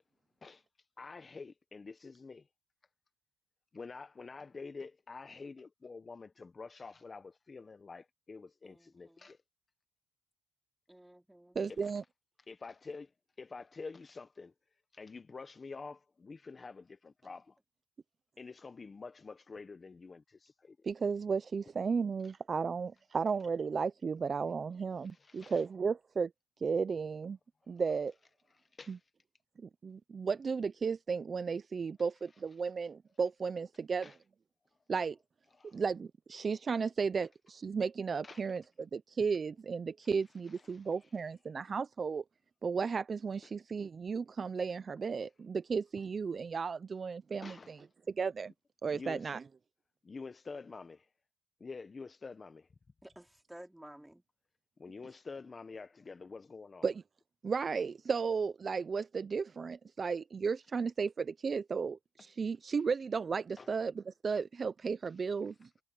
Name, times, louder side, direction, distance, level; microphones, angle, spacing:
voice 1, 1.0-2.5 3.7-9.4 11.7-11.9 12.5-13.1 13.4-14.5 14.9-17.6 18.4-20.8 25.1-25.6 28.5-29.0 34.0-34.2 35.5-35.8 38.2-38.5 40.0-40.2 40.5-41.1 47.4-47.9 48.9-49.3 50.0-51.1 51.6-52.7 54.8-56.9 63.6-63.7, left 4 dB, 25° left, 0.8 m, -48 dB
voice 2, 8.6-9.3 10.9-11.6 17.2-17.3 53.0-54.2, right 1 dB, 5° right, 3.2 m, -54 dB
voice 3, 11.6-12.0 20.8-26.3 26.6-27.4 27.7-28.1 28.9-29.0 29.6-34.1 34.9-35.2 35.7-42.2 42.6-47.8 48.1-48.5 48.8-49.4 56.8-57.0 57.4-65.7, right 5 dB, 30° right, 0.5 m, -34 dB
cardioid pair, 115°, 0 cm